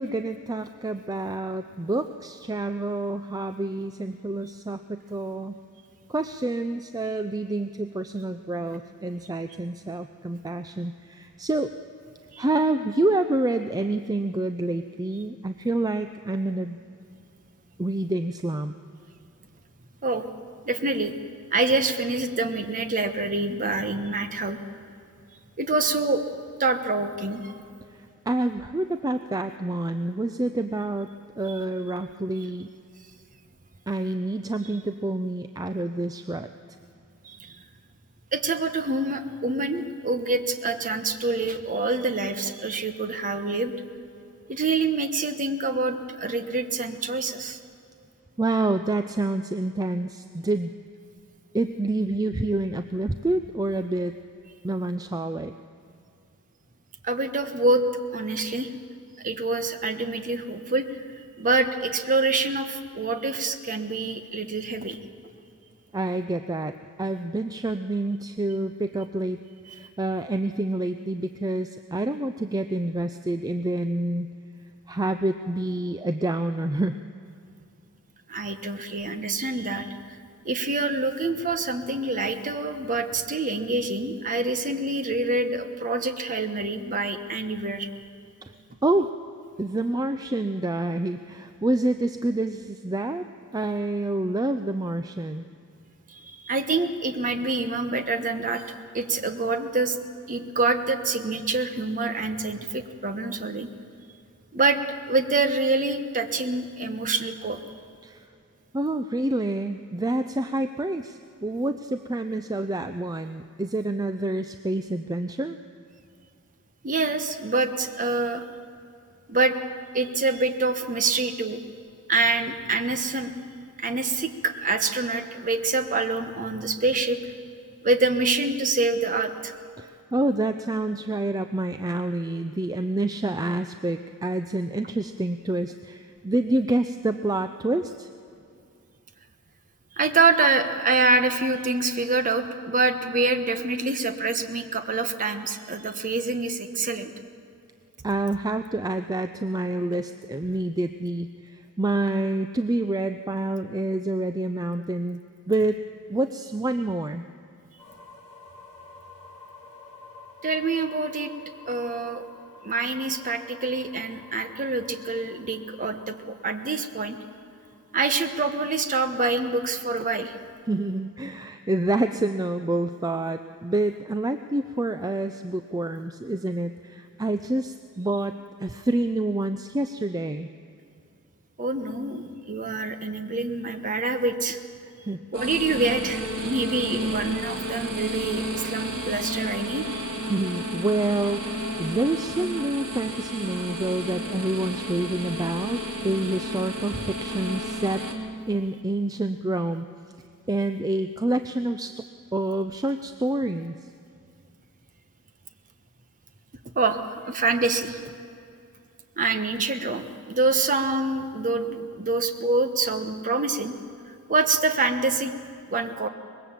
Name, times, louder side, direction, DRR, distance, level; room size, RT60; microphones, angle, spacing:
voice 1, 0.0-5.6 6.1-11.7 12.4-16.8 17.8-18.7 28.3-32.7 33.9-36.5 48.4-50.7 51.5-54.1 54.6-55.5 65.9-66.7 67.0-69.4 69.7-74.3 74.9-77.0 88.8-89.1 89.6-93.2 93.5-95.4 108.0-108.2 108.7-115.6 129.8-138.1 148.0-155.8 156.1-157.2 170.7-180.5 185.0-185.2 190.3-198.0 198.5-199.8 200.5-202.0 202.3-203.7, right 2 dB, 15° right, 9 dB, 0.5 m, -27 dB
voice 2, 20.6-21.1 21.5-24.6 25.6-26.2 26.6-27.6 37.2-37.6 38.3-43.7 44.5-47.6 57.0-57.8 58.1-58.7 59.2-60.8 61.4-65.0 78.3-79.9 80.4-87.9 96.1-98.6 98.9-100.0 100.3-103.7 104.5-104.8 105.1-107.6 116.8-118.4 119.3-119.5 119.9-121.6 122.1-123.3 123.8-127.2 127.8-129.5 140.0-147.1 160.4-161.3 161.7-162.2 162.6-167.2 167.9-170.4 181.6-184.6 185.3-190.0 206.7-208.0 209.2-213.7 214.1-215.3 215.7-216.1, right 3 dB, 35° right, 9 dB, 1.2 m, -26 dB
sound 1, 157.8-169.6, left 3 dB, 30° left, 5.1 m, -50 dB
sound 2, 185.3-198.1, equal, 70° right, 2.8 m, -32 dB
24.0 x 20.5 x 7.4 m, 2.5 s
head